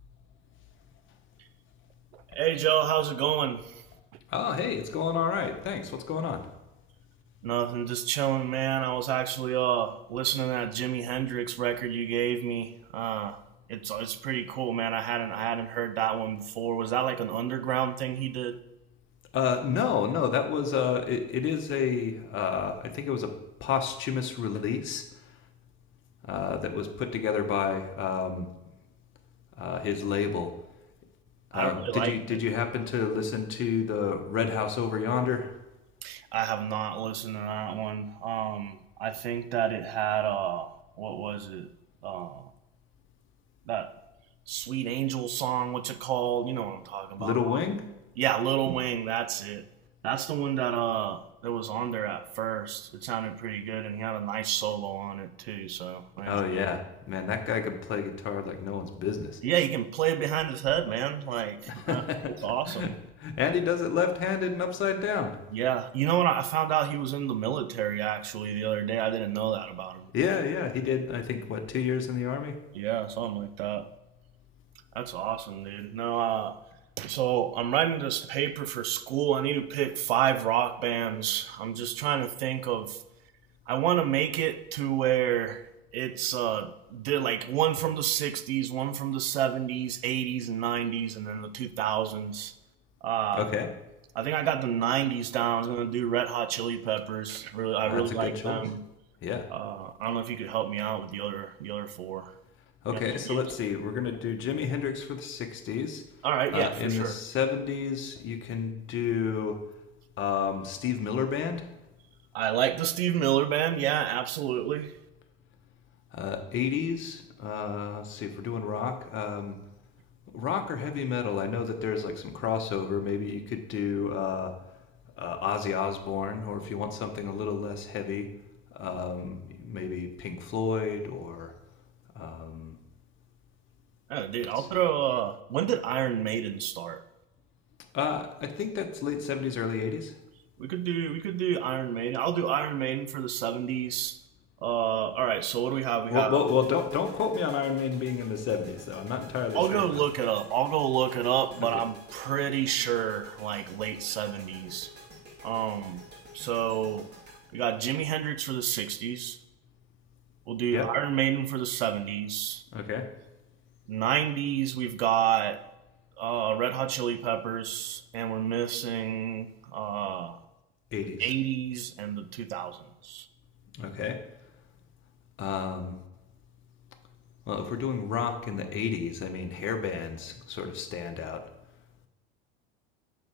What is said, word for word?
Hey Joe, how's it going? Oh, hey, it's going all right. Thanks. What's going on? Nothing, just chilling, man. I was actually uh listening to that Jimi Hendrix record you gave me. Uh, it's it's pretty cool, man. I hadn't I hadn't heard that one before. Was that like an underground thing he did? Uh, no, no, that was uh, it, it is a uh, I think it was a posthumous release uh, that was put together by um, uh, his label. I don't Um, really did you like did you happen to listen to the Red House Over Yonder? I have not listened to that one. Um, I think that it had uh, what was it? Uh, that Sweet Angel song. What's it called? You know what I'm talking about. Little Wing? Yeah, Little Wing. That's it. That's the one that uh that was on there at first. It sounded pretty good, and he had a nice solo on it too. So that's Oh good. yeah, man, that guy could play guitar like no one's business. Yeah, he can play it behind his head, man. Like uh, it's awesome. And he does it left-handed and upside down. Yeah, you know what? I found out he was in the military actually the other day. I didn't know that about him. Yeah, yeah, he did. I think what two years in the army. Yeah, something like that. That's awesome, dude. No, uh, so I'm writing this paper for school. I need to pick five rock bands. I'm just trying to think of. I want to make it to where it's uh, they're like one from the sixties, one from the seventies, eighties, and nineties, and then the two thousands. Uh, Okay, I think I got the nineties down. I was gonna do Red Hot Chili Peppers. Really, I really that's a good like choice. them. Yeah. Uh, I don't know if you could help me out with the other the other four. Okay, so let's see. We're gonna do Jimi Hendrix for the sixties. All right, yeah, Uh, for in the sure. seventies, you can do um, Steve Miller Band. I like the Steve Miller Band. Yeah, absolutely. Uh, eighties, uh, let's see if we're doing rock. Um, rock or heavy metal? I know that there's like some crossover. Maybe you could do uh, uh, Ozzy Osbourne, or if you want something a little less heavy, um, maybe Pink Floyd or. Um, Oh, dude, I'll throw. Uh, when did Iron Maiden start? uh, I think that's late seventies, early eighties. We could do. We could do Iron Maiden. I'll do Iron Maiden for the seventies. Uh, all right. So what do we have? We Well, have. well, well, don't don't quote me on Iron Maiden being in the seventies, though. I'm not entirely I'll go sure. look it up. I'll go look it up, but Okay. I'm pretty sure like late seventies. Um. So we got Jimi Hendrix for the sixties. We'll do Yep. Iron Maiden for the seventies. Okay. nineties, we've got uh, Red Hot Chili Peppers, and we're missing uh, eighties. eighties and the two thousands. Okay. Um, well, if we're doing rock in the eighties, I mean, hair bands sort of stand out.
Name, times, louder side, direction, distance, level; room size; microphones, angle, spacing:
voice 1, 2.1-3.8 7.4-13.4 13.7-18.6 31.5-32.2 36.0-41.7 42.0-42.5 43.7-43.9 44.5-47.4 48.2-49.6 50.0-56.4 59.4-62.0 62.4-62.9 65.5-70.1 72.7-73.9 74.9-76.6 77.0-83.0 83.7-92.5 93.0-93.5 94.1-98.8 99.5-102.3 102.9-103.0 103.2-103.5 106.2-107.2 112.3-115.0 134.1-137.0 140.6-144.2 144.6-146.4 149.5-154.9 155.4-156.0 156.3-157.1 157.5-159.4 160.5-162.6 163.9-165.6 166.2-170.4 171.2-173.3, right 11 dB, 75° right, 0.7 m, -29 dB
voice 2, 4.3-6.5 19.3-23.3 23.6-25.1 26.3-28.5 29.6-30.5 31.5-35.6 47.2-47.9 56.2-59.4 61.7-62.9 63.2-65.4 70.1-72.6 93.3-93.7 97.8-98.6 99.2-99.5 102.8-106.0 106.5-109.7 110.2-111.7 116.1-119.6 120.3-124.6 125.2-128.3 128.7-131.5 132.1-132.7 134.6-134.7 137.9-140.1 146.1-149.9 160.7-160.9 162.7-163.1 170.9-171.3 173.8-174.2 175.4-175.9 177.5-181.5, left 7 dB, 40° left, 1.2 m, -30 dB
sound 1, 146.3-158.5, equal, 35° right, 2.5 m, -50 dB
6.9 x 5.7 x 4.9 m
hypercardioid pair, 80°, 31 cm